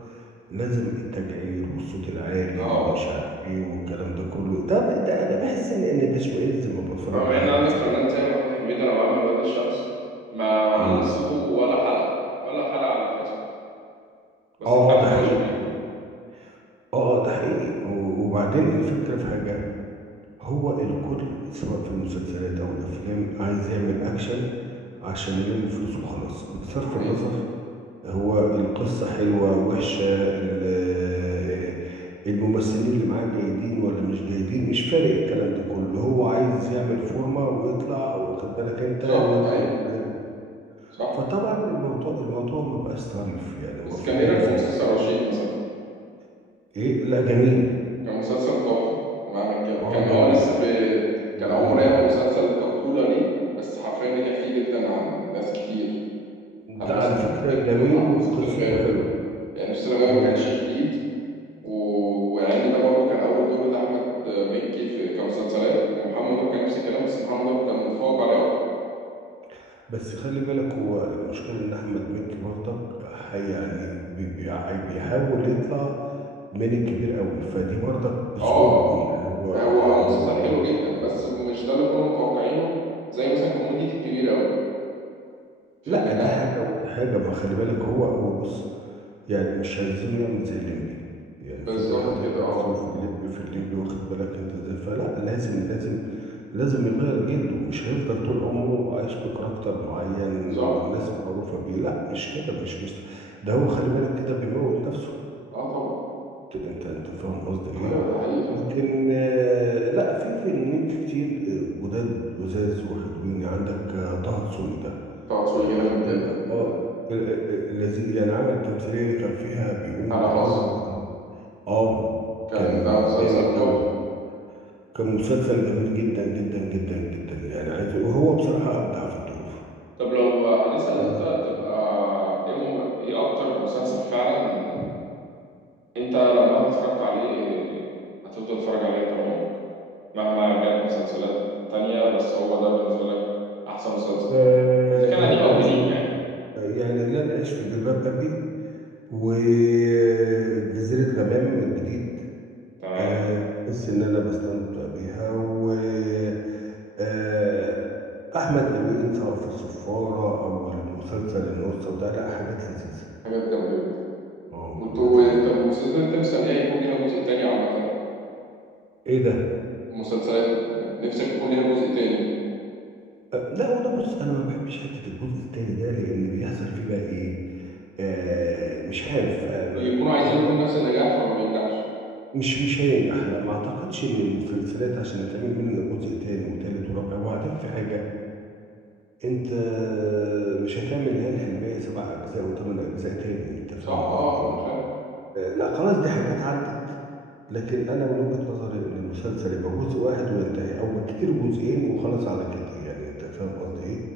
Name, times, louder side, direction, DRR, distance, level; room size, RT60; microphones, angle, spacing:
voice 1, 0.5-7.5 10.8-11.0 14.6-15.4 16.4-16.5 16.9-19.6 20.4-24.5 25.0-27.4 28.0-40.2 41.1-44.4 46.7-47.8 49.8-50.4 51.4-52.0 56.7-59.1 60.1-60.5 69.5-75.9 76.5-80.7 81.0-81.3 85.9-88.6 89.3-91.0 91.4-105.1 106.5-107.9 108.5-114.9 115.5-116.7 117.1-121.0 121.7-122.1 122.6-123.8 124.9-129.6 131.0-131.1 144.3-145.9 146.6-148.3 149.1-152.0 153.0-157.9 158.3-163.1 164.5-165.3 169.1-169.4 173.3-177.3 178.0-180.4 180.8-180.9 182.3-188.0 189.2-194.5 195.3-197.0 197.5-204.0, right 1 dB, 30° right, 1 dB, 0.4 m, -25 dB
voice 2, 2.6-2.9 7.1-9.8 10.3-12.1 12.4-13.3 14.9-15.2 26.8-27.1 39.1-39.7 41.0-41.1 43.8-45.5 48.1-48.9 49.3-51.0 51.4-53.2 53.6-55.9 56.8-57.1 57.9-58.0 58.4-58.8 59.5-60.9 61.6-68.5 78.4-78.8 79.5-82.7 83.1-84.4 85.9-86.3 91.6-92.6 100.6-100.7 105.5-105.9 107.8-108.6 115.3-116.5 120.1-120.6 122.5-123.7 130.0-134.8 135.9-137.8 138.3-139.4 140.1-141.3 141.7-143.2 143.7-144.3 144.9-146.0 152.8-153.1 163.2-163.9 164.8-167.8 169.9-172.2 179.7-181.8 193.9-194.8, right 1 dB, 75° right, -4 dB, 0.8 m, -23 dB
3.1 x 2.1 x 2.4 m, 2.3 s
cardioid pair, 90°, 20 cm